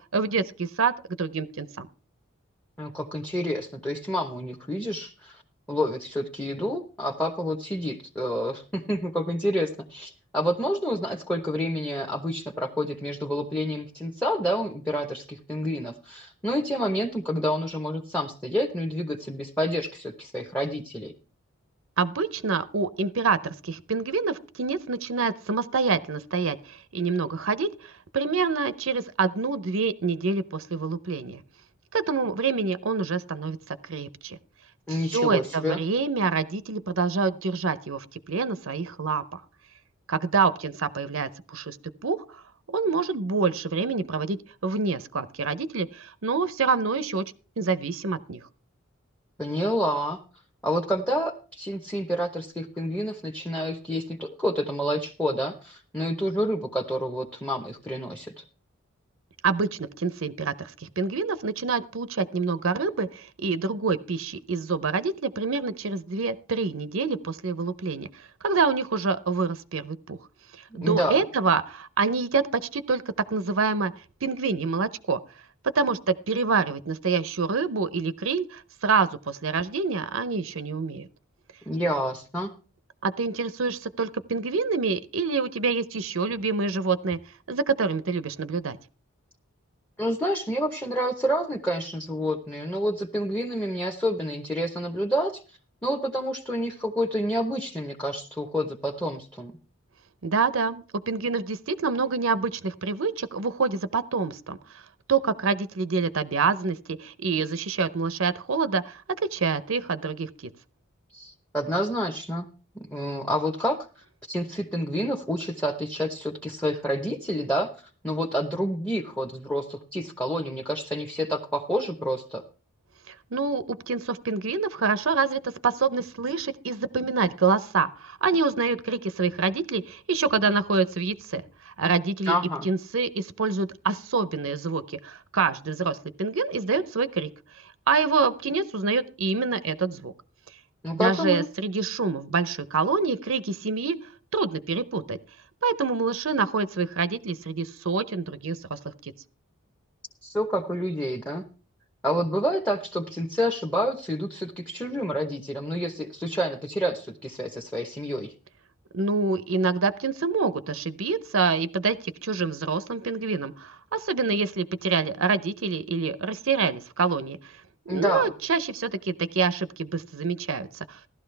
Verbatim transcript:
в детский сад к другим птенцам. Ну, как интересно. То есть мама у них, видишь, ловит все-таки еду, а папа вот сидит. Э, Как интересно. А вот можно узнать, сколько времени обычно проходит между вылуплением птенца, да, у императорских пингвинов, ну и тем моментом, когда он уже может сам стоять, ну и двигаться без поддержки все-таки своих родителей? Обычно у императорских пингвинов птенец начинает самостоятельно стоять и немного ходить примерно через одну-две недели после вылупления. К этому времени он уже становится крепче. Все Ничего это себе. время родители продолжают держать его в тепле на своих лапах. Когда у птенца появляется пушистый пух, он может больше времени проводить вне складки родителей, но все равно еще очень зависим от них. Поняла. А вот когда птенцы императорских пингвинов начинают есть не только вот это молочко, да, но и ту же рыбу, которую вот мама их приносит. Обычно птенцы императорских пингвинов начинают получать немного рыбы и другой пищи из зоба родителя примерно через две-три недели после вылупления, когда у них уже вырос первый пух. До Да. этого они едят почти только так называемое пингвинье молочко, потому что переваривать настоящую рыбу или криль сразу после рождения они еще не умеют. Ясно. А ты интересуешься только пингвинами или у тебя есть еще любимые животные, за которыми ты любишь наблюдать? Ну, знаешь, мне вообще нравятся разные, конечно, животные, но вот за пингвинами мне особенно интересно наблюдать, ну вот потому что у них какой-то необычный, мне кажется, уход за потомством. Да-да, у пингвинов действительно много необычных привычек в уходе за потомством. То, как родители делят обязанности и защищают малышей от холода, отличает их от других птиц. Однозначно. М, А вот как птенцы пингвинов учатся отличать все-таки своих родителей, да, ну вот от других вот взрослых птиц в колонии? Мне кажется, они все так похожи просто. Ну, у птенцов-пингвинов хорошо развита способность слышать и запоминать голоса. Они узнают крики своих родителей еще когда находятся в яйце. А родители и Ага, птенцы используют особенные звуки. Каждый взрослый пингвин издает свой крик, а его птенец узнает именно этот звук. ну Даже как-то среди шума в большой колонии крики семьи трудно перепутать, поэтому малыши находят своих родителей среди сотен других взрослых птиц. все как у людей, да? А вот бывает так, что птенцы ошибаются и идут все-таки к чужим родителям, ну если случайно потеряют все-таки связь со своей семьей. Ну, иногда птенцы могут ошибиться и подойти к чужим взрослым пингвинам, особенно если потеряли родителей или растерялись в колонии. Но Да. чаще все-таки такие ошибки быстро замечаются.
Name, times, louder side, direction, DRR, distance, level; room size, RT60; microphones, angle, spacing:
voice 1, 0.1-0.9 1.2-1.9 22.0-31.4 31.9-34.4 34.9-39.4 40.1-41.8 42.0-42.4 42.7-47.2 47.6-48.4 59.4-68.1 68.4-70.2 70.7-73.0 73.3-73.9 74.2-75.2 75.7-81.1 83.0-87.2 87.5-88.8 100.2-104.6 105.1-110.3 123.1-132.3 132.6-137.3 137.9-140.1 140.9-144.0 144.3-145.2 145.6-149.1 158.9-167.4 167.9-171.0, right 4 dB, 70° right, 14 dB, 0.7 m, -26 dB
voice 2, 2.8-5.4 5.7-21.1 34.9-35.8 49.4-50.2 50.6-58.4 70.7-71.2 81.7-82.5 90.0-99.5 111.1-112.4 112.9-113.8 114.3-117.7 118.0-122.4 132.3-132.7 140.8-141.5 150.2-151.4 152.0-158.3 167.9-168.3, equal, 5° left, 4 dB, 0.9 m, -28 dB
15.5 x 12.0 x 3.4 m, 0.36 s
head